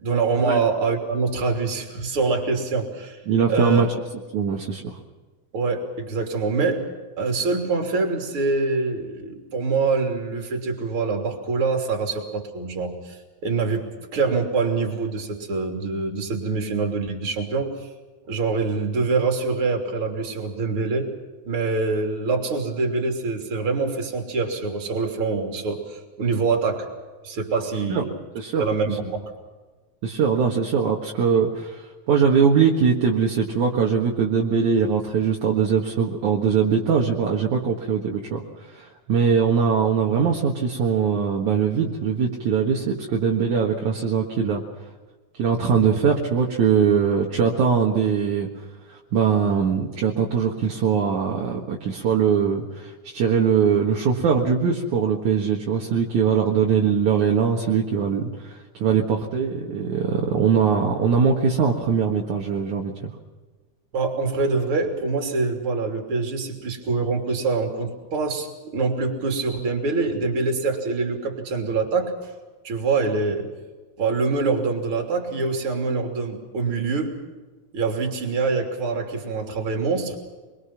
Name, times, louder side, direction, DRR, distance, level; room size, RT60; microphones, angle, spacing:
voice 1, 0.0-3.2 3.5-3.9 5.5-6.8 7.2-17.7 18.3-21.1 21.5-26.9 27.2-28.1 28.6-29.3 63.9-72.1 72.6-73.5 74.0-77.1 77.7-80.2, right 4 dB, 40° right, 3 dB, 3.6 m, -25 dB
voice 2, 3.3-3.9 4.3-5.0 27.9-28.0 28.3-29.0 30.0-44.6 45.4-48.5 48.9-63.1, right 6 dB, 60° right, -1 dB, 2.9 m, -21 dB
24.5 x 23.5 x 5.9 m, 1.3 s
omnidirectional pair, 4.2 m